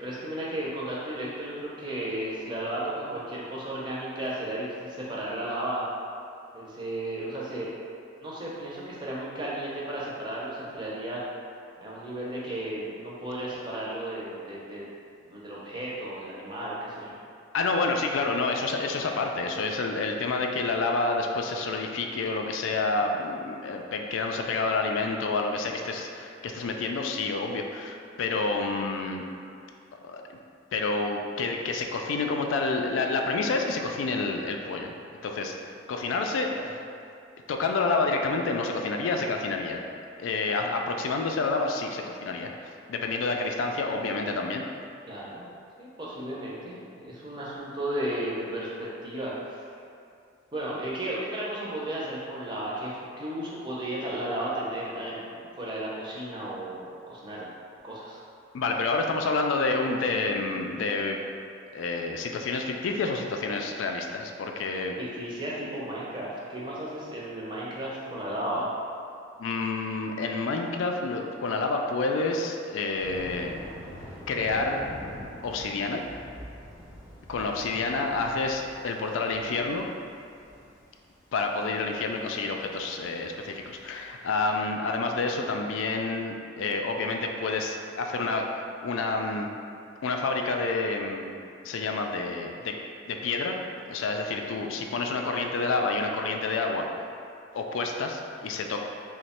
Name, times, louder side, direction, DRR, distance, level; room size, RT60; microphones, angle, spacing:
voice 1, 0.0-5.8 6.5-7.7 8.2-11.2 11.8-14.9 15.3-17.1 36.5-36.6 45.1-45.4 45.8-49.6 50.5-57.5 57.8-58.2 65.0-68.7, right 1 dB, 25° right, -6 dB, 0.5 m, -34 dB
voice 2, 17.5-29.2 30.0-30.2 30.7-34.9 35.2-35.6 35.9-36.8 37.5-39.8 40.2-44.6 58.5-61.3 61.7-65.0 69.4-73.5 74.3-74.8 75.4-76.0 77.3-79.9 81.3-89.5 90.0-91.3 91.6-92.8 93.1-93.6 93.9-96.9 97.5-98.8, left 3 dB, 80° left, 3 dB, 0.3 m, -29 dB
Thunder, 73.0-84.1, equal, 15° left, 0.7 m, -45 dB
3.0 x 2.1 x 4.2 m, 2.5 s
head